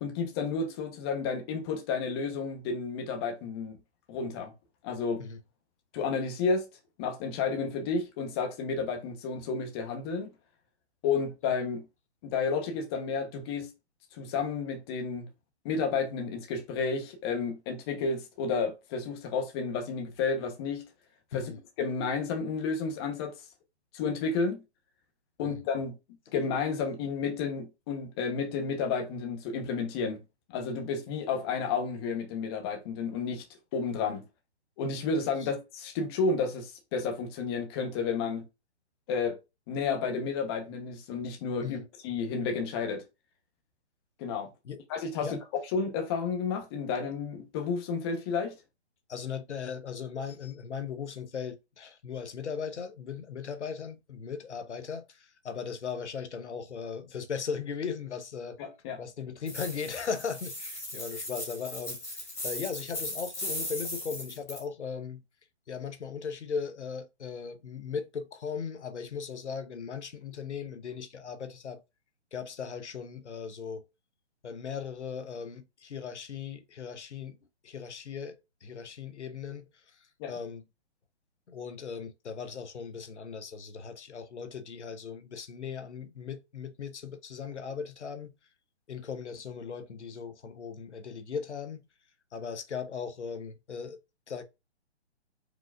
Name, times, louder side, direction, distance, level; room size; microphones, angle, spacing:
voice 1, 0.0-3.8 4.1-4.5 4.8-5.2 5.9-6.7 7.0-10.3 11.0-11.8 12.2-13.7 14.2-15.3 15.6-20.8 21.3-21.5 21.8-23.3 23.9-24.6 25.4-25.9 26.3-30.2 30.5-33.4 33.7-34.2 34.8-38.5 39.1-39.4 39.7-43.0 44.2-44.5 44.9-45.4 45.7-48.5 58.6-59.0 80.2-80.3, left 5 dB, 25° left, 0.9 m, -31 dB
voice 2, 49.1-58.6 59.0-62.0 62.4-65.2 65.7-71.8 72.3-73.8 74.4-77.4 77.6-79.7 80.3-80.6 81.5-88.3 88.9-91.8 92.3-94.0 94.3-94.4, left 6 dB, 85° left, 0.9 m, -38 dB
sound 1, 59.5-64.6, left 1 dB, 5° left, 1.6 m, -38 dB
4.9 x 3.8 x 2.4 m
hypercardioid pair, 150°, 34 cm